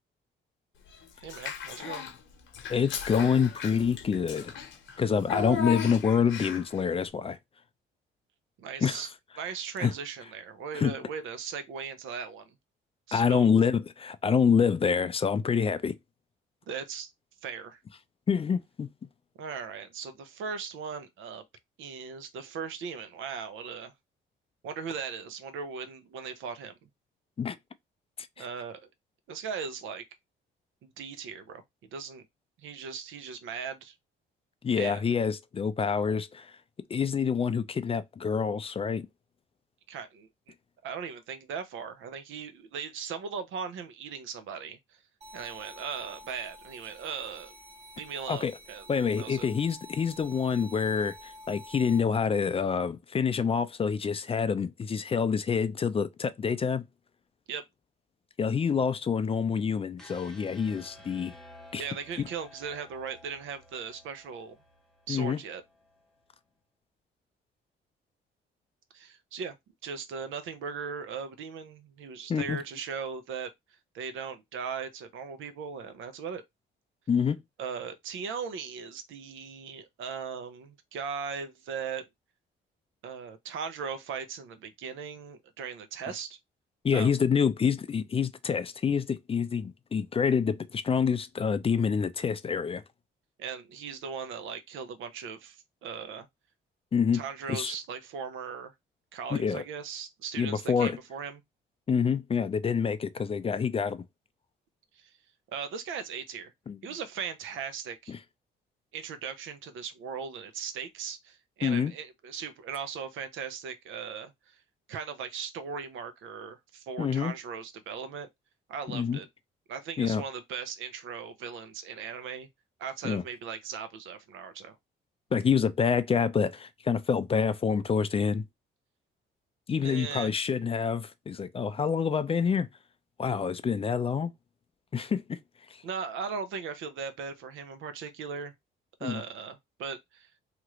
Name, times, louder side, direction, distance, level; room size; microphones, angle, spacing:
Child speech kid speaking / Bathtub (filling or washing), 1.2-2.2 2.5-6.8, left 7 dB, 70° left, 0.9 m, -35 dB
voice 1, 1.2-2.0 8.6-9.1 9.4-12.5 13.1-13.5 16.7-17.1 17.4-17.8 19.4-21.4 21.8-23.9 24.6-26.9 28.4-28.8 29.3-30.0 30.8-31.6 31.9-32.2 32.6-33.9 34.7-35.0 39.9-40.3 40.8-44.8 45.3-47.5 48.0-48.8 49.1-49.5 57.5-57.6 61.8-64.6 65.1-65.6 68.9-69.6 69.8-73.5 73.9-76.4 77.6-82.0 83.0-86.4 86.9-87.1 93.4-96.3 97.1-98.7 99.1-101.4 104.9-105.1 105.5-106.5 106.8-108.1 108.9-114.6 114.9-118.3 118.7-119.3 119.7-122.5 122.8-124.8 129.8-130.3 135.8-138.5 139.0-140.3, right 6 dB, 80° right, 0.7 m, -38 dB
voice 2, 2.7-4.5 5.0-7.4 8.8-9.0 9.8-9.9 10.7-10.9 13.1-16.0 18.3-18.9 27.4-27.6 28.2-28.5 34.6-36.5 36.9-39.1 48.3-48.5 48.9-56.8 58.4-61.3 61.7-61.8 62.2-62.3 65.1-65.4 72.3-72.6 77.1-77.4 86.8-92.8 96.9-97.2 97.5-97.7 99.3-99.6 100.4-101.0 101.9-104.0 106.7-106.8 108.1-108.2 111.6-111.9 117.0-117.3 118.9-119.2 120.0-120.2 123.0-123.2 125.3-128.4 129.7-132.7 133.2-134.3 134.9-135.4 135.7-135.8 139.0-139.2, left 6 dB, 30° left, 0.4 m, -27 dB
sound 1, 45.2-52.0, equal, 35° right, 1.1 m, -49 dB
sound 2, 60.0-66.1, left 1 dB, ahead, 0.8 m, -53 dB
2.9 x 2.5 x 3.0 m
cardioid pair, 90°, 20 cm